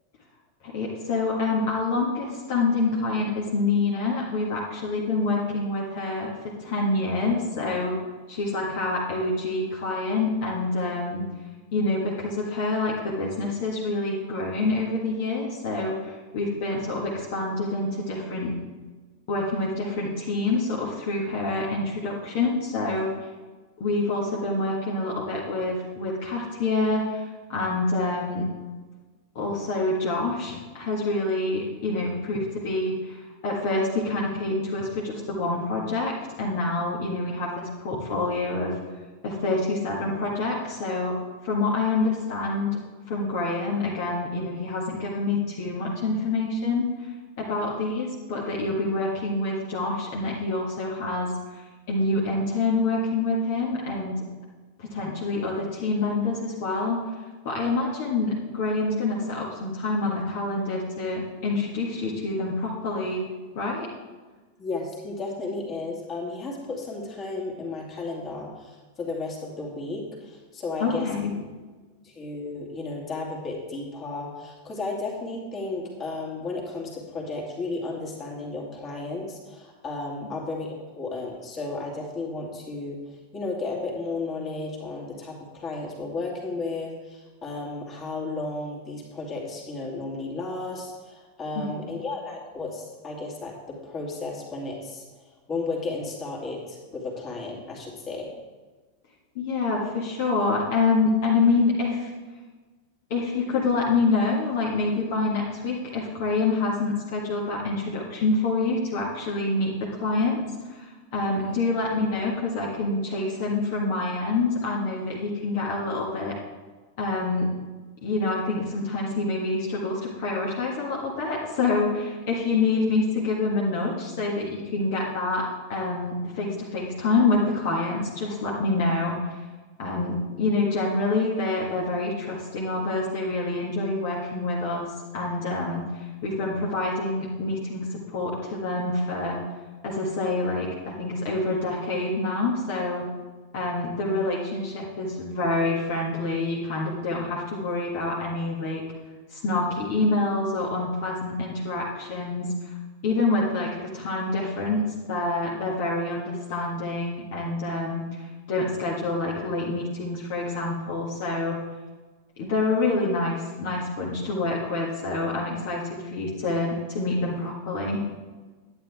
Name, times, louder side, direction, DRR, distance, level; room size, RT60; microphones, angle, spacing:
voice 1, 0.6-6.3 6.6-8.0 8.3-11.2 11.7-18.6 19.3-23.1 23.8-28.5 29.4-38.8 39.2-41.2 41.4-42.8 43.1-46.9 47.4-51.3 51.9-54.2 54.8-57.0 57.4-63.2 63.6-63.9 70.8-71.3 91.6-91.8 99.4-102.1 103.1-110.4 110.7-116.3 117.0-117.5 118.0-129.4 129.8-134.9 135.1-139.4 139.8-143.1 143.5-148.8 149.3-152.5 153.0-161.6 162.4-168.1, left 3 dB, 50° left, -4 dB, 1.7 m, -27 dB
voice 2, 64.6-71.1 72.0-83.0 83.3-98.3, left 3 dB, 30° left, -1 dB, 2.5 m, -33 dB
11.0 x 9.4 x 3.6 m, 1.3 s
figure-of-eight pair, 90°, 0 cm